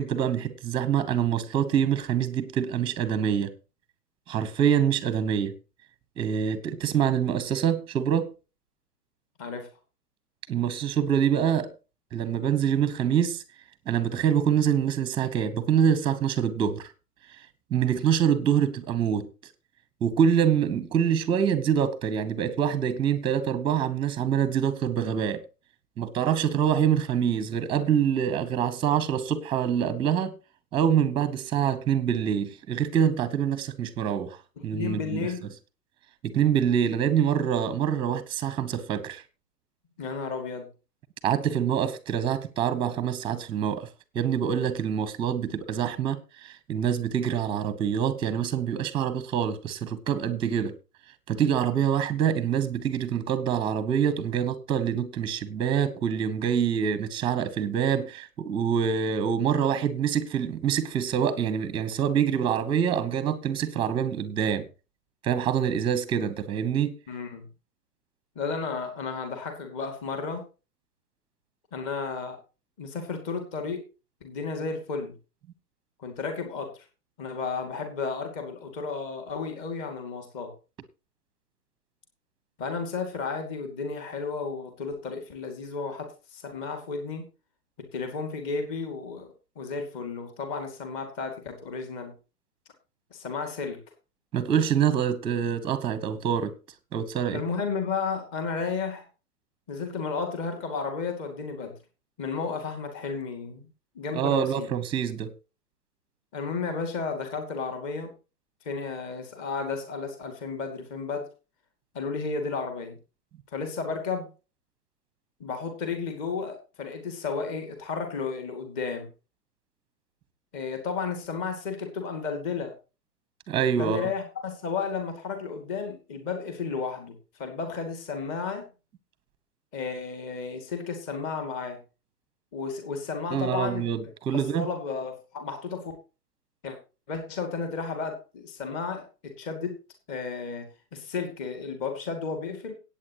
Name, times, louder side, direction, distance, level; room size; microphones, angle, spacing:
voice 1, 0.0-3.5 4.3-5.5 6.2-8.3 10.5-11.7 12.1-13.4 13.9-16.9 17.7-19.3 20.0-25.4 26.0-30.3 30.7-34.4 34.6-35.3 36.2-39.2 41.2-43.9 44.1-50.7 51.3-64.7 65.2-66.9 94.3-96.5 96.9-97.4 104.1-105.3 123.5-124.1 133.3-134.7, right 8 dB, 10° right, 1.0 m, -25 dB
voice 2, 9.4-9.7 34.7-35.5 40.0-40.7 67.1-67.5 68.4-70.4 71.7-72.4 72.8-73.9 74.2-75.2 76.0-76.8 77.2-80.5 82.6-87.3 87.8-92.1 93.1-93.8 97.3-99.1 99.7-101.7 102.2-103.7 103.9-104.7 106.3-108.1 108.6-111.3 111.9-112.9 113.5-114.3 115.4-119.1 120.5-122.7 123.8-128.7 129.7-131.8 132.5-133.9 134.3-135.9 136.6-136.8 137.1-139.8 140.1-142.7, left 5 dB, 25° left, 2.4 m, -33 dB
17.5 x 8.8 x 3.0 m
figure-of-eight pair, 130°, 49 cm